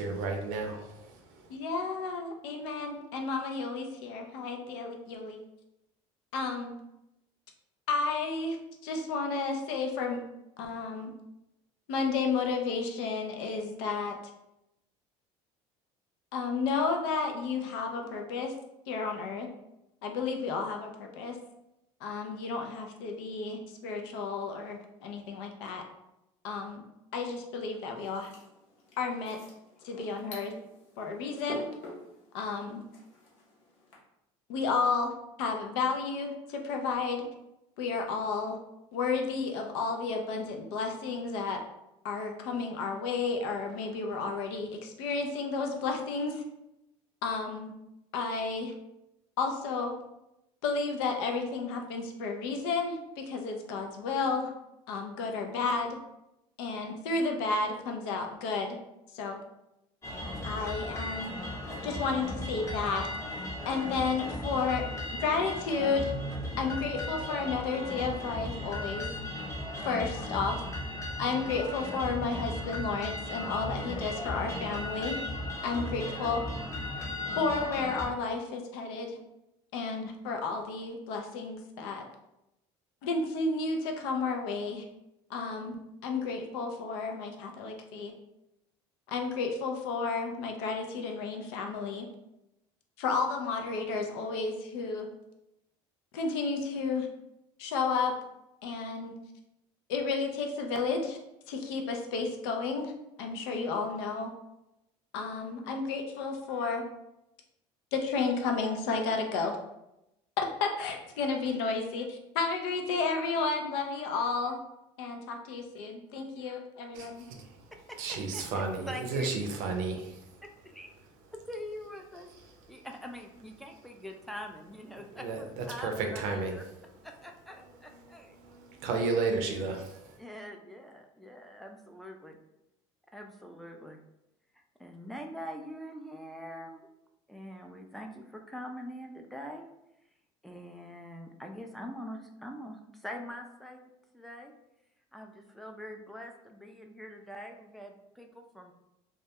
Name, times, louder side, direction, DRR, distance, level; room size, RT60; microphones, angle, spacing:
voice 1, 0.0-1.4 116.9-117.6 118.0-120.2 125.2-126.6 127.9-130.2, right 4 dB, 80° right, 3 dB, 0.5 m, -33 dB
voice 2, 1.5-5.4 6.3-6.7 7.9-8.6 8.8-10.2 10.6-11.1 11.9-14.2 16.3-18.5 18.9-19.5 20.0-21.4 22.0-25.8 26.4-26.8 27.1-28.3 29.0-29.4 29.8-30.5 31.0-31.7 32.3-32.8 34.5-35.1 35.4-37.2 37.8-38.6 38.9-41.6 42.0-46.4 47.2-47.7 48.1-48.7 49.4-49.9 50.6-54.5 54.9-56.0 56.6-58.7 59.1-59.4 60.4-61.3 61.8-63.1 63.7-64.9 65.2-66.1 66.6-69.1 69.8-70.6 71.2-75.2 75.6-76.4 77.4-79.2 79.7-82.0 83.0-84.8 85.3-88.1 89.1-92.1 93.0-95.1 96.1-97.1 97.6-98.1 98.6-99.1 99.9-101.2 101.5-102.9 103.2-104.3 105.1-106.8 107.9-109.6 110.4-114.6 115.0-117.3, left 4 dB, 90° left, 3 dB, 0.4 m, -32 dB
sound 1, 27.9-34.0, left 2 dB, 70° left, 0.8 m, -48 dB
sound 2, 60.0-78.1, left 1 dB, 25° left, 0.7 m, -36 dB
voice 3, 117.7-119.3 120.4-120.9 121.3-122.3 122.7-126.7 127.0-128.3 130.2-132.4 133.1-134.0 134.8-136.9 137.3-139.7 140.4-144.5 145.1-148.7, equal, ahead, 3 dB, 0.3 m, -44 dB
2.3 x 2.1 x 2.7 m, 0.88 s
supercardioid pair, 105°, 13 cm